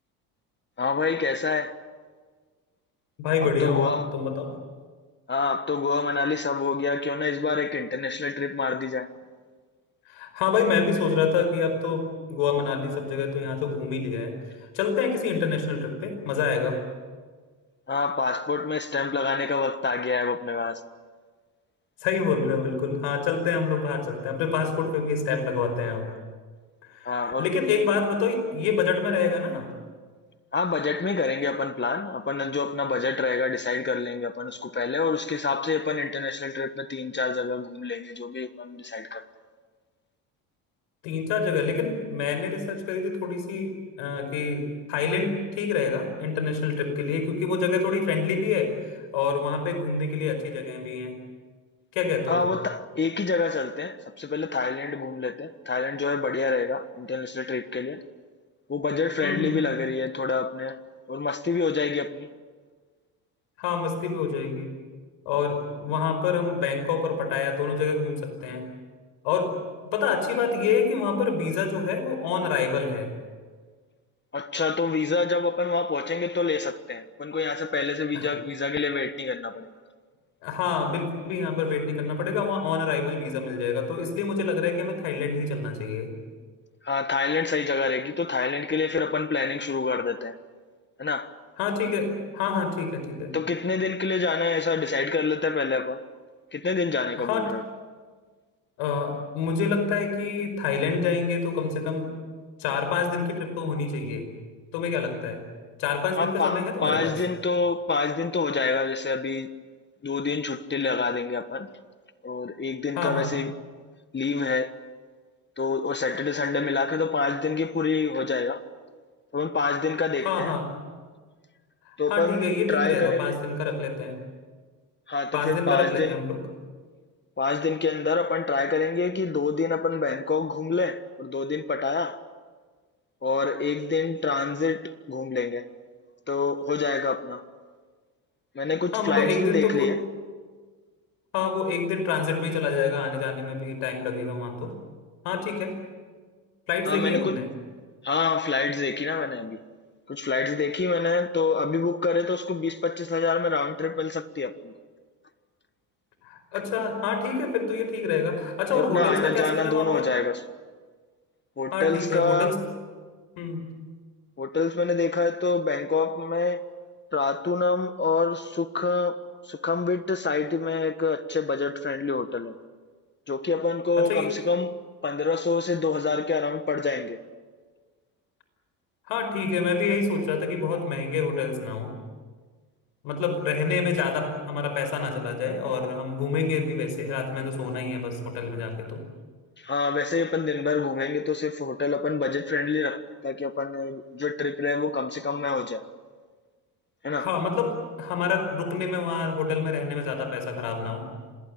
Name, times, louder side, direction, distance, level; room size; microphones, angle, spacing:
voice 1, 0.8-1.7 3.4-4.1 5.3-9.1 17.9-20.8 27.0-27.5 30.5-39.3 52.3-58.0 58.7-60.8 61.1-62.3 74.3-79.7 86.8-90.4 91.0-91.3 93.3-96.0 96.5-97.6 106.2-109.6 110.0-111.7 112.2-113.5 114.1-114.7 115.6-118.6 119.3-120.5 122.0-123.4 125.1-126.2 127.4-132.2 133.2-135.6 136.3-137.4 138.5-140.0 146.8-147.4 148.0-149.6 150.1-154.7 158.7-160.4 161.6-162.6 164.4-166.6 167.1-169.2 169.4-172.5 173.3-177.2 189.6-195.8 197.0-197.3, left 4 dB, 25° left, 1.5 m, -27 dB
voice 2, 3.2-4.5 10.1-16.8 22.0-26.1 26.9-29.7 41.0-51.2 51.9-52.5 59.2-59.6 63.6-64.7 65.3-68.7 69.2-69.5 69.9-73.1 78.1-78.3 80.4-86.1 91.6-93.3 97.2-97.5 98.8-102.1 102.6-104.3 104.7-105.4 105.8-107.2 113.0-113.3 120.2-120.7 122.1-124.2 125.3-126.4 138.9-139.9 141.3-144.7 145.2-145.8 146.7-147.5 156.2-160.1 161.7-162.5 163.4-163.7 174.0-174.3 179.1-181.9 183.0-189.0 197.2-201.1, left 5 dB, 80° left, 5.3 m, -27 dB
26.5 x 20.0 x 8.8 m
supercardioid pair, 70°, 43 cm